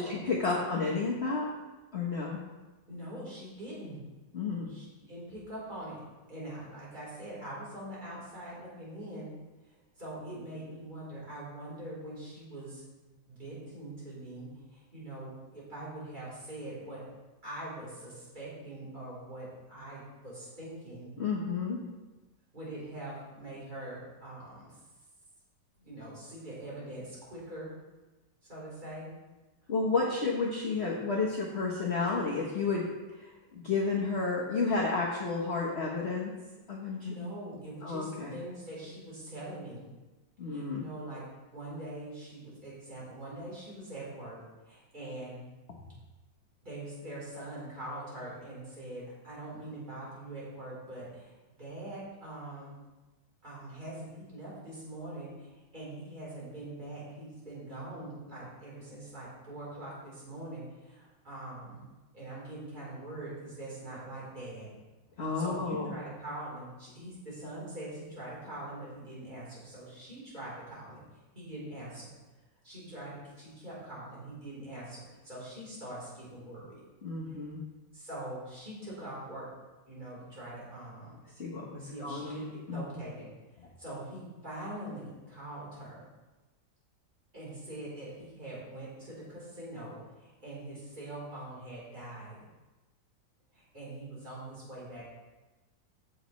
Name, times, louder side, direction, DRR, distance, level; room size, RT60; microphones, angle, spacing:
voice 1, 0.0-1.5 1.9-2.4 4.3-4.7 21.2-21.8 29.7-32.9 33.2-36.3 36.7-37.0 37.8-38.4 40.4-40.8 65.2-65.9 77.0-77.6 81.4-82.4 82.7-83.0, left 4 dB, 40° left, -2 dB, 1.2 m, -31 dB
voice 2, 2.9-4.0 4.7-6.0 6.3-9.3 10.0-12.8 13.3-17.0 17.4-21.1 22.5-24.8 25.8-27.7 28.5-29.1 37.0-39.9 40.5-41.2 41.5-45.4 46.6-52.7 53.4-61.8 62.1-64.7 65.3-71.0 71.3-72.2 72.6-73.1 73.4-76.8 77.2-77.4 77.9-79.5 79.9-81.2 81.8-86.1 87.3-92.4 93.5-95.0, right 1 dB, 25° right, -7 dB, 3.9 m, -43 dB
15.0 x 6.4 x 3.2 m, 1.2 s
omnidirectional pair, 1.9 m